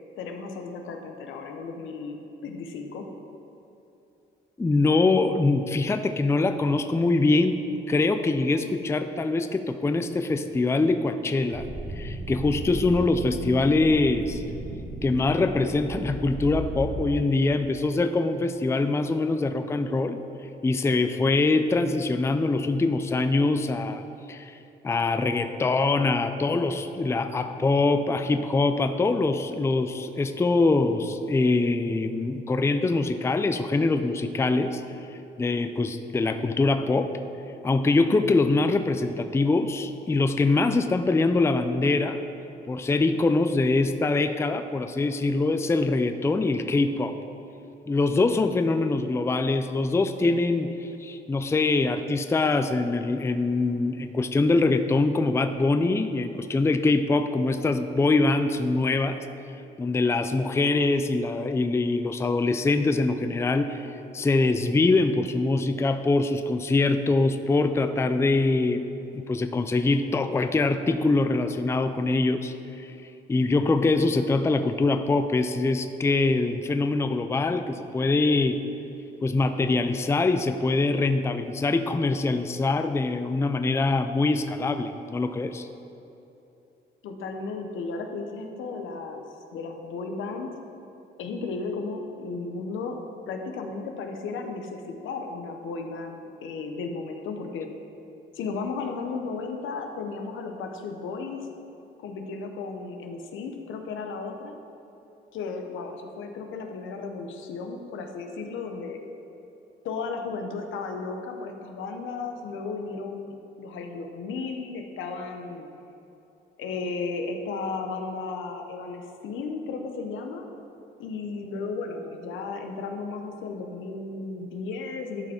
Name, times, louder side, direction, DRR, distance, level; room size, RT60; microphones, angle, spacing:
voice 1, 0.2-2.2 2.4-3.1 87.0-89.2 89.5-90.5 91.2-97.7 98.3-101.5 102.0-104.6 105.3-109.0 109.8-115.7 116.6-120.5 121.0-125.3, left 4 dB, 80° left, 4 dB, 0.9 m, -34 dB
voice 2, 4.6-7.6 7.9-11.6 11.9-14.4 15.0-20.2 20.6-24.0 24.3-24.6 24.8-34.8 35.4-37.1 37.6-42.2 42.7-47.2 47.9-59.2 59.8-72.9 73.3-78.6 79.2-85.7, left 3 dB, 15° left, 9 dB, 0.4 m, -24 dB
Spooky Ambiance, 11.5-17.0, right 2 dB, 35° right, 1.7 m, -35 dB
11.5 x 5.3 x 4.4 m, 2.9 s
cardioid pair, 90°, 20 cm